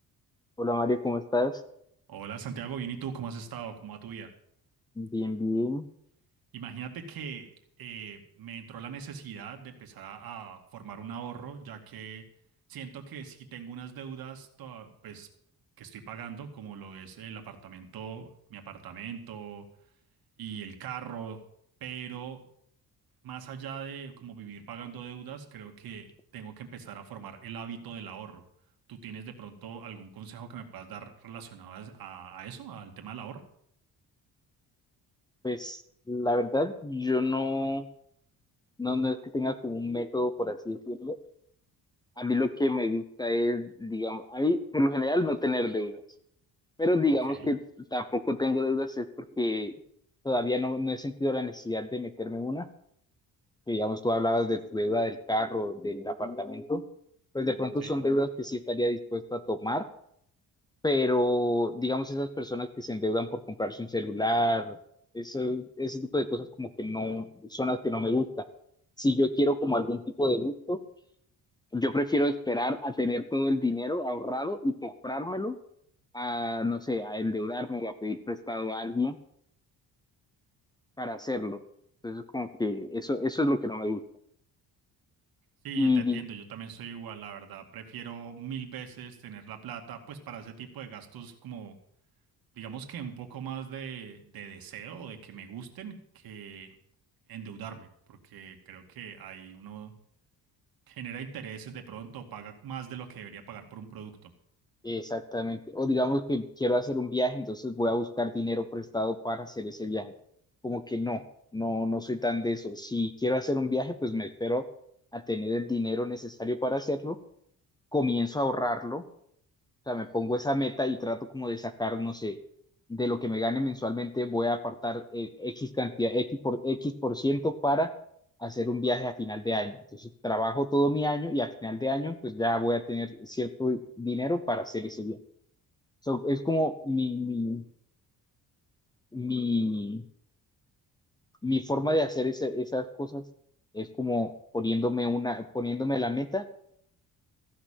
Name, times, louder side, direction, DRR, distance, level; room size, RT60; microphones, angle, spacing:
voice 1, 0.6-1.6 5.0-5.8 35.4-35.8 36.1-37.9 38.8-41.2 42.2-46.0 46.8-47.6 47.9-49.1 49.4-49.7 50.2-52.7 53.7-56.9 57.3-59.9 60.8-64.8 65.1-68.4 69.0-70.8 71.7-75.6 76.1-79.2 81.0-81.6 82.0-84.0 85.8-86.2 104.8-110.1 110.6-111.2 111.5-114.6 115.1-117.2 117.9-119.0 119.9-122.4 122.9-127.9 128.4-135.2 136.0-137.6 139.1-140.0 141.4-143.2 143.7-146.5, left 1 dB, 10° left, 11 dB, 0.7 m, -29 dB
voice 2, 2.1-4.3 6.5-7.5 7.8-12.2 12.7-15.3 15.8-19.7 20.4-21.4 21.8-22.4 23.2-28.4 28.9-33.4 47.3-47.5 57.8-57.9 85.6-91.8 92.5-96.7 97.3-99.9 100.9-104.3, right 7 dB, 70° right, 4 dB, 2.3 m, -41 dB
15.0 x 6.8 x 9.0 m, 0.69 s
cardioid pair, 165°, 37 cm